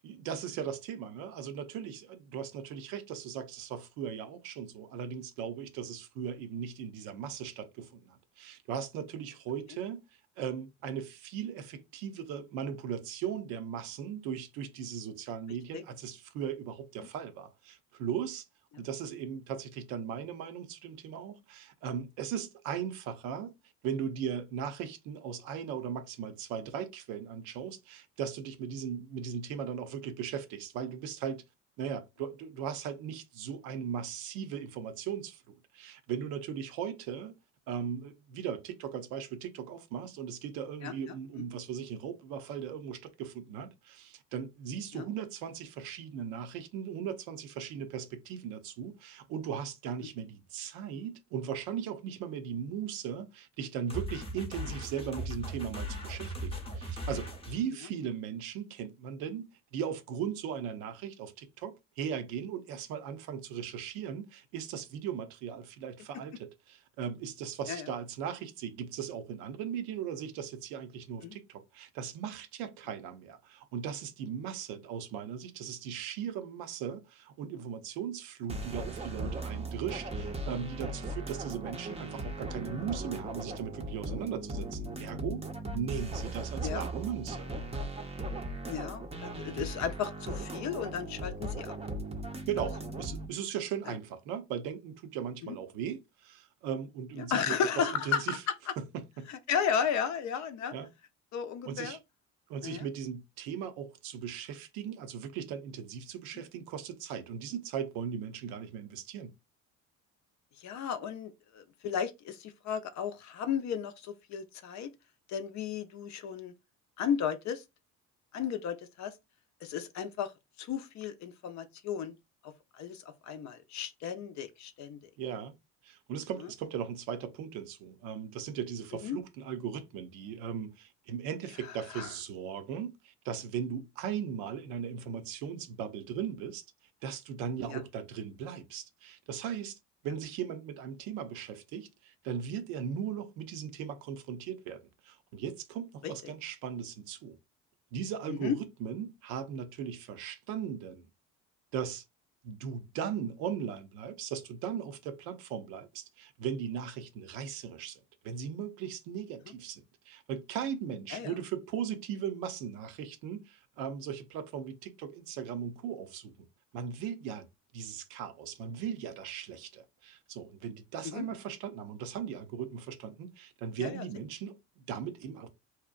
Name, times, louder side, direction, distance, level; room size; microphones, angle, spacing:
voice 1, 0.0-10.0 10.4-18.5 18.8-23.5 23.8-31.4 31.8-37.4 37.7-85.5 85.7-87.5 92.5-98.4 98.8-99.3 100.7-100.9 101.6-102.0 102.5-109.3 125.2-125.5 125.8-136.6 137.0-139.8 140.0-147.4 147.9-151.1 151.7-152.0 152.4-166.3 166.7-167.5 167.7-175.5, right 8 dB, 70° right, 0.6 m, -38 dB
sound 1, 53.9-57.6, equal, 15° left, 0.8 m, -38 dB
sound 2, 78.5-93.3, right 1 dB, 15° right, 0.6 m, -38 dB
voice 2, 88.7-91.7 93.9-94.0 95.4-95.6 97.2-98.4 99.3-100.7 101.3-102.0 102.6-102.9 110.6-114.9 115.3-116.5 117.0-117.6 118.3-119.1 119.6-120.3 120.6-122.2 122.4-125.0 129.0-129.2 131.9-132.1 137.7-137.8 146.0-146.1 148.3-148.6 161.1-161.3 171.0-171.3 173.8-174.1, left 7 dB, 50° left, 0.5 m, -34 dB
2.7 x 2.1 x 2.4 m
hypercardioid pair, 65°, 36 cm